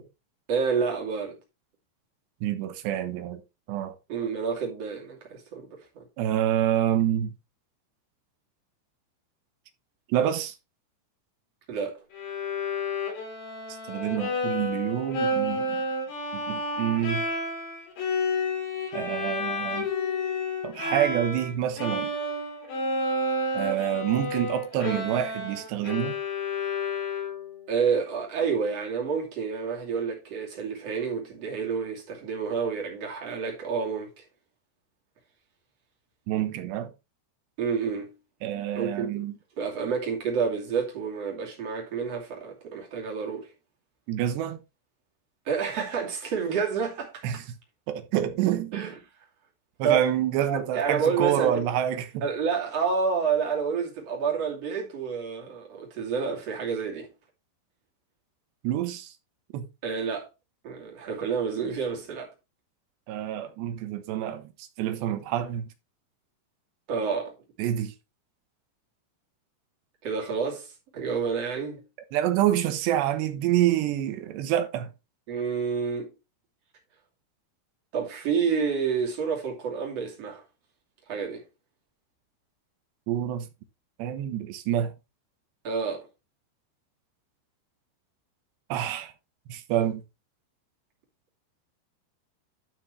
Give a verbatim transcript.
آه لا برضه. دي برفان يعني. اه أمم، انا واخد بالي انك عايز تقول برفان. أم... لبس. لا. استخدمها كل يوم. أم... طب حاجة دي مثلا أم... ممكن أكتر من واحد يستخدمها. آه آه، ايوه يعني ممكن يعني واحد يقول لك سلفهاني وتديها له ويستخدمها ويرجعها لك، اه ممكن. ممكن ها. امم ممكن أم... تبقى في اماكن كده بالذات وما يبقاش معاك منها فتبقى محتاجها ضروري. جزمة. هتستلم جزمة. طب مثلا جزمة بتاعت يعني حجز بقول كورة مثلا ولا حاجة. لا اه لا انا بقول لازم تبقى بره البيت و... وتتزنق في حاجة زي دي. فلوس. آه لا. آه، احنا كلنا مزنوقين فيها بس لا. آه ممكن تتزنق تستلفها من حد. اه ايه دي؟ كده خلاص هجاوب انا يعني. لا الجو مش وسع يعني اديني زقة. مم. طب في سورة في القرآن باسمها الحاجة دي. صورة في القرآن باسمها. اه آه استنى.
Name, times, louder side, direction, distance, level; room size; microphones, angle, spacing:
voice 1, 0.5-1.4 4.1-5.7 11.7-12.0 27.7-34.1 37.6-38.1 38.7-39.1 39.6-43.5 45.4-47.1 48.7-49.0 49.8-50.1 50.5-51.6 52.2-57.1 59.8-60.3 60.6-62.3 66.9-67.3 70.0-71.8 75.3-76.1 77.9-80.4 81.1-81.4 85.6-86.0, right 6 dB, 40° right, 3.2 m, -29 dB
voice 2, 2.4-3.4 3.7-3.9 6.2-7.3 10.1-10.5 13.7-15.9 16.3-17.3 18.9-19.9 20.6-22.1 23.5-26.2 36.3-36.9 38.4-39.3 44.1-44.6 47.2-47.4 47.9-48.9 49.8-52.3 58.6-59.1 59.5-59.7 63.1-65.7 67.6-67.9 72.1-74.9 83.1-83.5 84.0-84.9 88.7-89.1 89.5-90.0, right 11 dB, 70° right, 3.0 m, -27 dB
Bowed string instrument, 12.1-21.5 21.8-27.6, left 2 dB, 65° left, 5.9 m, -30 dB
12.0 x 6.0 x 3.2 m
omnidirectional pair, 5.6 m